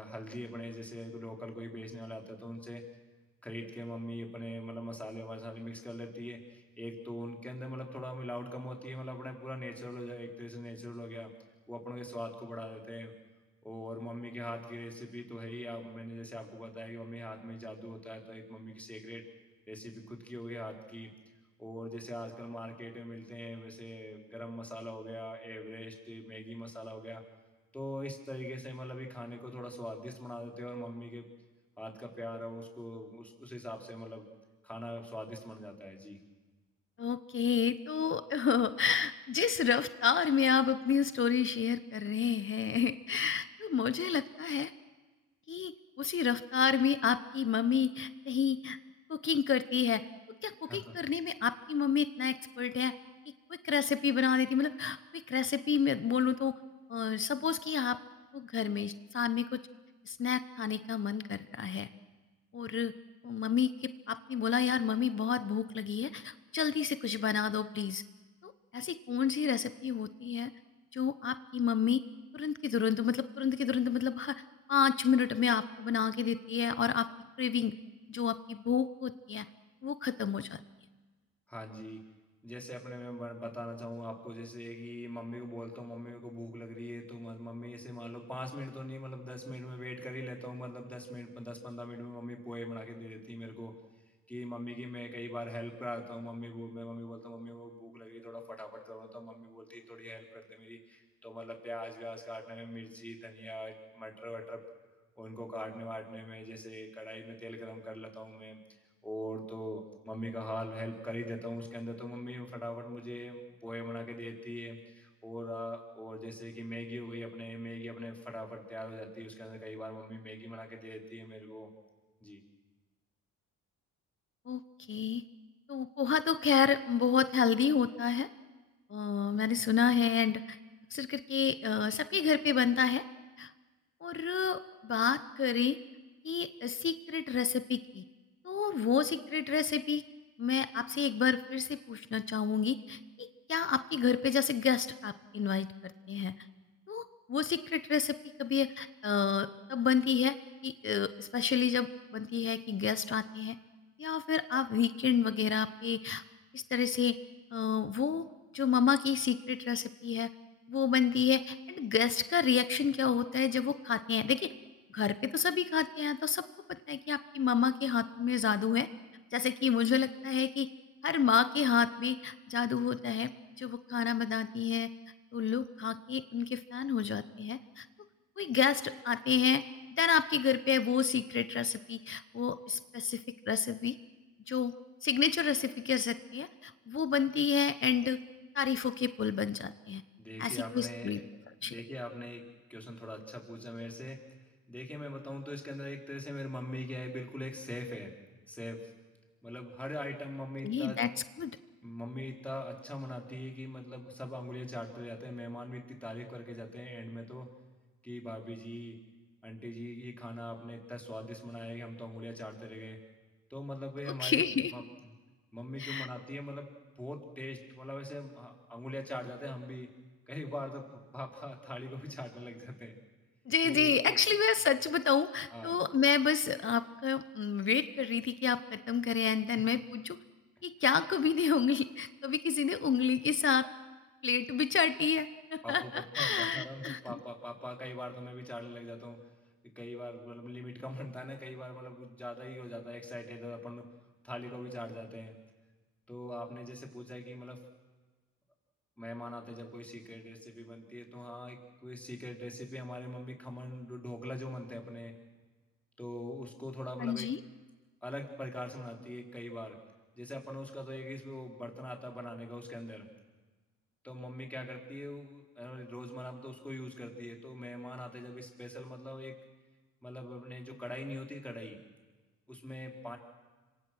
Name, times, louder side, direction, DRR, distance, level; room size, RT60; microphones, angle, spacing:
voice 1, 0.0-2.8 3.4-11.3 11.7-13.1 13.6-19.2 19.7-21.1 21.6-27.2 27.7-31.2 31.8-34.3 34.6-36.2 50.6-51.1 81.5-82.0 82.4-93.7 94.3-104.6 105.2-108.6 109.0-121.7 122.2-122.4 190.2-191.3 191.6-192.4 192.7-194.2 194.7-198.1 198.5-198.9 199.4-201.0 201.8-207.5 208.0-209.0 209.4-213.0 213.5-214.8 215.5-219.9 220.3-223.0 223.6-224.2 225.5-225.8 235.6-239.2 239.8-243.8 244.2-245.3 246.1-247.6 249.0-255.1 256.0-257.3 258.0-259.8 260.2-263.1 264.0-269.3 270.0-271.8 272.5-273.2, left 1 dB, 5° left, 0 dB, 4.6 m, -42 dB
voice 2, 37.0-44.7 45.5-45.7 46.0-48.8 49.1-50.0 50.4-52.9 53.5-55.0 55.3-56.5 56.9-58.0 58.3-59.6 60.1-61.9 62.5-62.9 63.2-68.0 68.4-70.5 70.9-72.0 72.3-74.4 74.7-77.1 77.4-77.7 78.1-79.4 79.8-80.6 124.5-124.6 124.9-125.2 125.7-128.3 128.9-130.6 130.9-133.0 133.4-133.5 134.0-135.8 136.2-138.0 138.4-140.0 140.4-146.3 146.9-150.3 150.6-153.5 154.0-156.2 156.5-157.2 157.5-158.3 158.5-160.3 160.7-164.5 164.9-166.4 166.7-168.9 169.3-170.7 171.0-173.3 173.6-174.9 175.3-177.9 178.4-179.6 180.0-184.0 184.5-184.7 185.0-188.2 188.5-190.0 190.4-191.2 191.6-191.7 200.6-201.1 201.4-201.5 214.1-214.7 215.8-216.1 223.5-230.2 230.6-233.7 234.2-237.0 257.0-257.4, left 7 dB, 40° left, 14 dB, 1.0 m, -30 dB
26.0 x 25.0 x 6.3 m, 1.2 s
cardioid pair, 90°, 30 cm